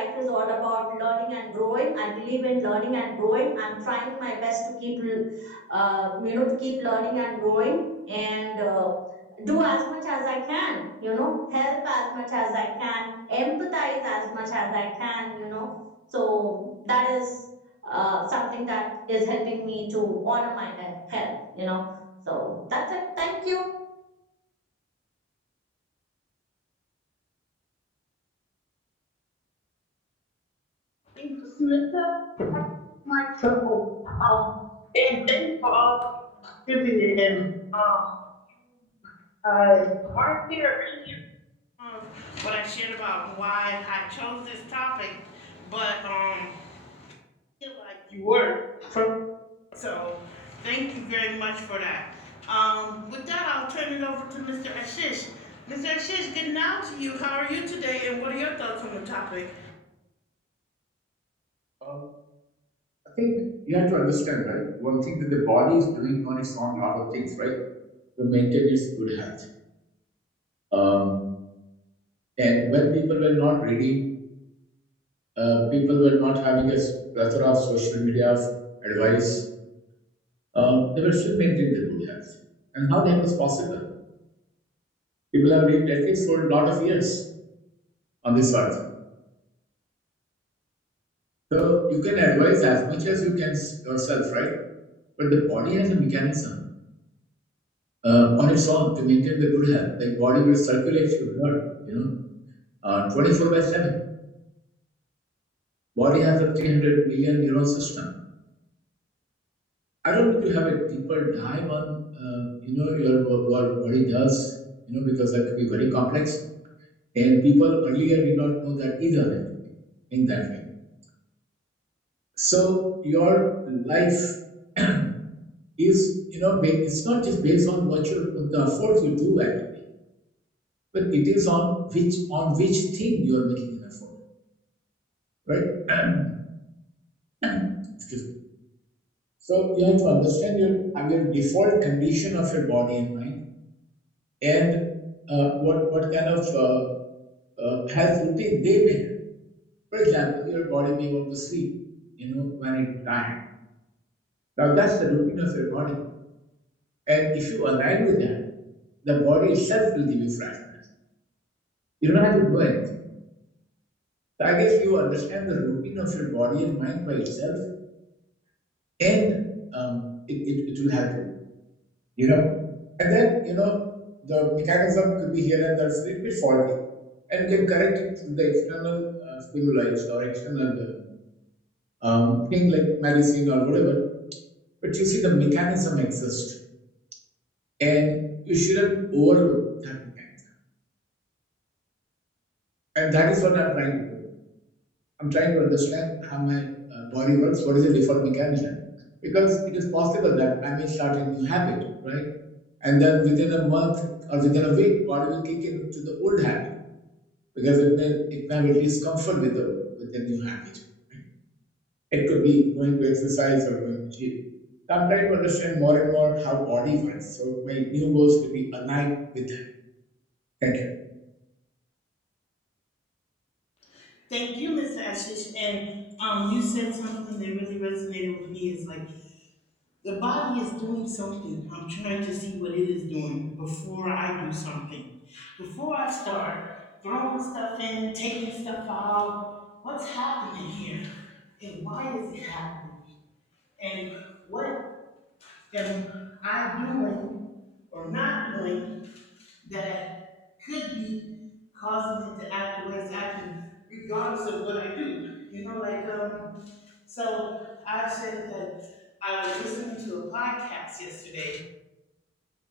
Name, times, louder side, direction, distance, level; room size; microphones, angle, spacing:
voice 1, 0.0-7.8 8.1-8.9 9.4-15.7 16.1-17.3 17.8-21.9 22.3-23.7, right 1 dB, 90° right, 0.9 m, -26 dB
voice 2, 31.2-32.1 32.4-32.6 33.0-34.5 34.9-36.0 36.3-37.4 37.7-38.1 39.0-39.1 39.4-41.2 41.8-47.1 47.6-48.5 48.8-49.1 49.7-59.7 223.9-229.1 230.0-243.0 243.8-245.1 245.4-247.5 247.9-249.2 249.6-250.3 250.6-251.5 251.7-253.6 253.9-256.8 257.1-258.9 259.2-261.6, left 2 dB, 35° left, 0.6 m, -29 dB
voice 3, 63.7-67.5 68.2-69.3 70.7-71.1 72.4-74.1 75.4-78.4 78.8-79.4 80.5-82.1 82.7-83.8 85.3-87.2 88.2-88.7 91.5-94.5 95.2-96.5 98.0-101.5 101.9-102.1 102.8-103.9 106.0-108.1 110.0-114.5 114.9-116.4 117.1-119.4 120.1-120.6 122.4-122.7 123.0-123.4 123.7-124.3 124.8-125.1 125.8-129.5 130.9-133.9 135.5-135.6 135.9-136.3 137.4-137.8 138.1-138.2 139.5-143.4 144.4-144.8 145.3-146.9 147.6-149.0 149.9-151.6 152.2-153.3 154.6-155.9 157.1-158.4 159.0-160.7 162.0-162.8 164.4-167.6 169.0-169.4 169.7-170.0 170.3-171.2 172.2-172.5 173.0-173.7 174.2-176.6 177.3-181.1 182.0-184.0 184.8-186.4 187.8-188.1 188.5-189.6 189.8-189.9 192.9-194.2 195.2-196.7 196.9-198.7 199.2-201.8 202.0-202.2 202.8-203.9 204.3-206.6 207.6-209.7 210.0-210.6 211.1-211.2 212.1-214.3 214.9-219.6 220.6-220.8, equal, 35° right, 0.6 m, -22 dB
2.9 x 2.7 x 2.3 m
head